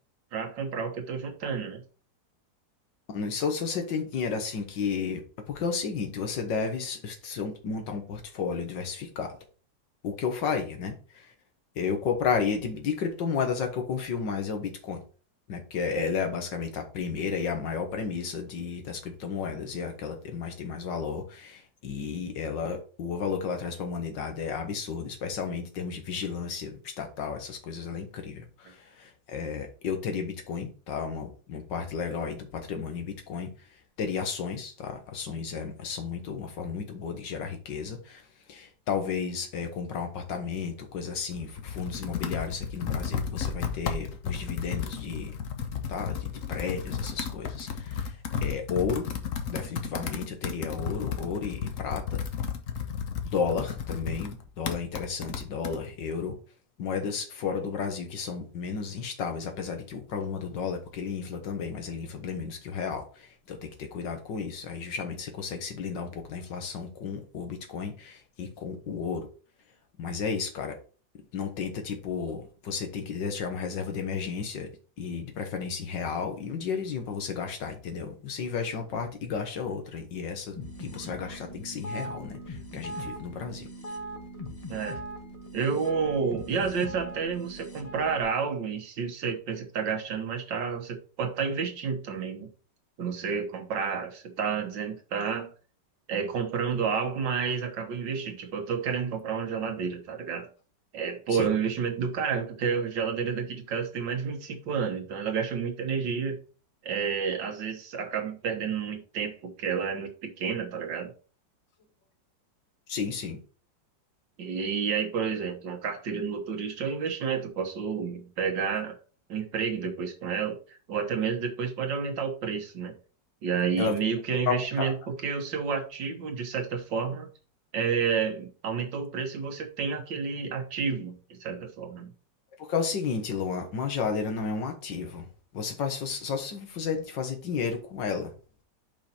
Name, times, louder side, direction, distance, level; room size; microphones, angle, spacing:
voice 1, 0.3-1.8 84.7-85.0 85.5-92.5 93.0-95.5 96.1-100.5 100.9-106.4 106.8-111.1 114.4-119.0 119.3-122.9 123.4-124.9 125.2-127.3 127.7-132.1, right 6 dB, 90° right, 2.0 m, -30 dB
voice 2, 3.1-9.4 10.0-11.3 11.8-15.0 15.5-33.5 34.0-45.4 45.9-48.2 48.4-49.1 49.5-52.2 53.3-56.4 56.8-69.3 70.0-70.8 71.3-74.7 75.0-83.7 101.3-101.5 112.9-113.4 123.8-124.0 124.5-124.9 132.6-135.3 135.5-138.3, left 6 dB, 80° left, 2.0 m, -33 dB
Computer keyboard, 41.2-55.8, left 7 dB, 55° left, 1.1 m, -33 dB
sound 1, 80.6-88.2, equal, 25° left, 1.0 m, -40 dB
5.5 x 5.3 x 4.3 m
omnidirectional pair, 1.9 m